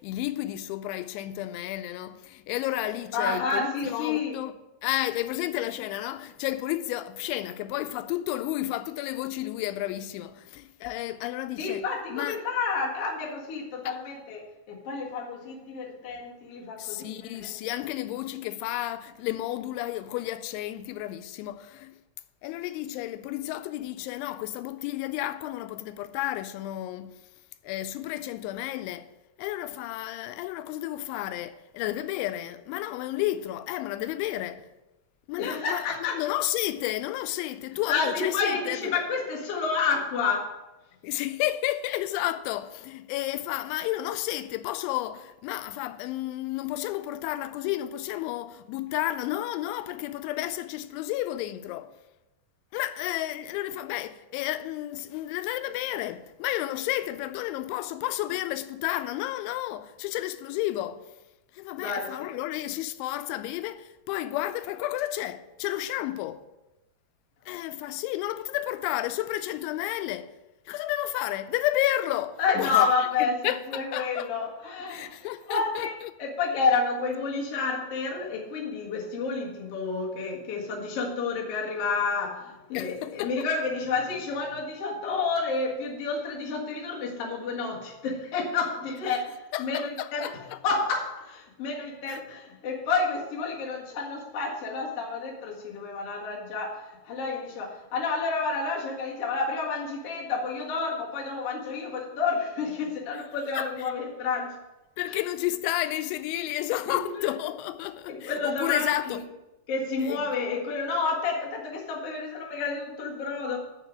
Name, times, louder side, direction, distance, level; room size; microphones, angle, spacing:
voice 1, 0.0-4.6 4.8-11.8 12.1-12.4 13.9-14.0 16.8-21.9 22.4-27.2 27.6-29.1 29.4-34.7 35.3-38.9 41.0-51.9 52.7-61.0 61.5-66.4 67.5-70.3 70.7-72.9 73.2-74.3 74.9-76.1 82.7-83.5 89.5-90.6 92.1-92.3 103.5-103.7 105.0-109.2 110.0-110.2, left 15 dB, 90° left, 2.9 m, -31 dB
voice 2, 3.1-4.3 11.6-17.5 35.4-36.2 37.9-40.5 61.8-62.3 72.4-104.6 105.0-105.2 107.1-107.3 108.1-109.2 109.7-113.6, left 4 dB, 55° left, 1.8 m, -30 dB
6.7 x 6.5 x 7.6 m
omnidirectional pair, 5.3 m